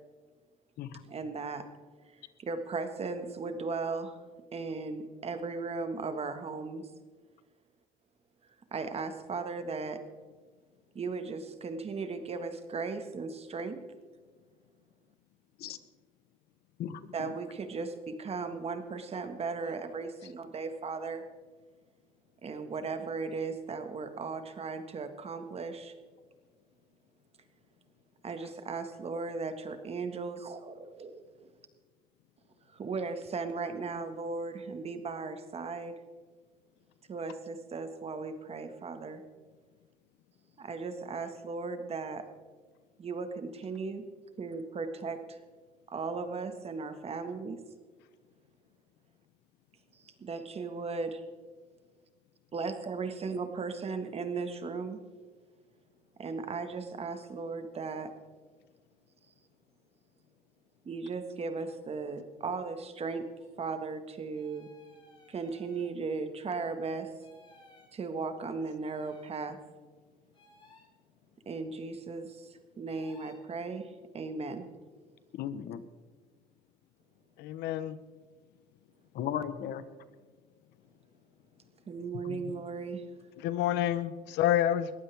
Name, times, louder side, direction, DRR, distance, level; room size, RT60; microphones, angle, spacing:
voice 1, 1.0-1.6 2.0-4.2 4.5-6.9 8.7-10.0 10.9-13.8 17.1-21.2 22.4-25.9 28.2-31.5 32.7-35.9 37.1-39.2 40.6-42.2 43.0-44.1 44.4-45.4 45.9-47.6 49.9-51.2 52.5-55.0 56.2-58.1 60.8-63.3 63.6-64.7 65.3-67.1 67.9-69.6 71.4-74.7 81.9-83.0, right 4 dB, 35° right, 8 dB, 1.6 m, -37 dB
voice 2, 16.8-17.3 75.3-75.8 79.1-79.8 82.2-82.4, left 9 dB, 70° left, 13 dB, 1.1 m, -36 dB
sound 1, 63.4-63.5 64.3-65.9 67.2-67.9 68.8-69.4 70.3-70.9 72.9-73.4, left 1 dB, 30° left, 4.8 m, -59 dB
voice 3, 77.4-78.0 83.4-84.9, left 11 dB, 90° left, 14 dB, 0.8 m, -28 dB
20.5 x 15.0 x 3.5 m, 1.5 s
cardioid pair, 110°, 17 cm